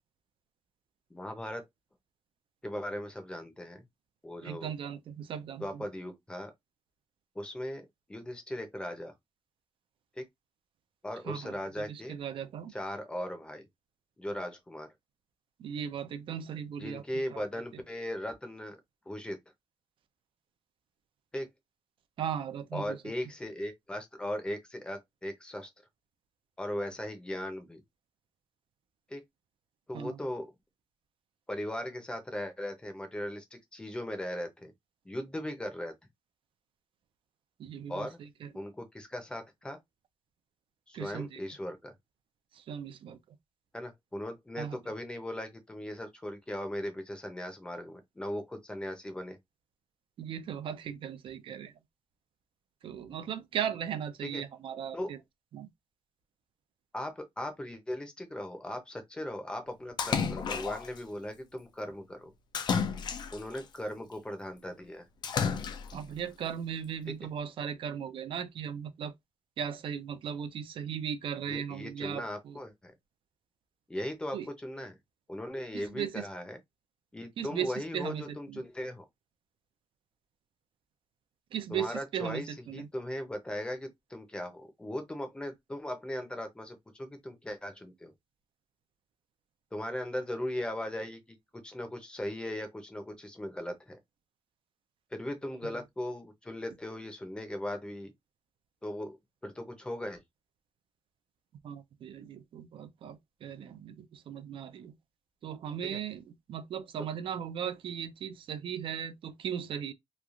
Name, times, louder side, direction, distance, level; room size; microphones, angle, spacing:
voice 1, 1.1-1.6 2.6-3.8 4.2-4.7 5.6-6.5 7.3-9.1 10.2-10.3 11.0-12.2 12.7-13.6 14.2-14.9 16.8-18.8 19.1-19.4 21.3-21.5 22.7-25.7 26.6-27.8 29.1-29.2 29.9-30.5 31.5-34.7 35.0-35.9 37.9-38.2 38.5-39.8 40.9-41.9 43.7-49.4 54.2-54.4 54.9-55.1 56.9-62.3 63.3-65.1 67.1-67.2 71.5-72.9 73.9-75.0 75.3-76.6 77.1-79.0 81.7-88.1 89.7-91.4 91.6-94.0 95.1-98.1 98.8-99.2 99.4-100.2 105.8-106.0, left 1 dB, 10° left, 0.6 m, -38 dB
voice 2, 4.4-5.9 11.3-11.5 11.9-12.7 15.6-17.0 17.3-17.4 22.2-23.0 29.9-30.2 37.6-38.1 38.4-38.5 40.9-41.4 42.6-43.2 44.6-44.8 50.2-51.7 52.8-55.2 55.5-55.7 65.9-69.1 69.6-72.6 74.3-74.5 75.7-76.2 77.4-78.6 81.5-82.9 101.6-104.9 105.4-109.9, right 8 dB, 65° right, 0.5 m, -37 dB
Splash splatter, 60.0-61.0 62.5-63.6 65.2-66.1, left 6 dB, 50° left, 0.4 m, -31 dB
3.1 x 2.4 x 2.4 m
wide cardioid pair, 160°, 10 cm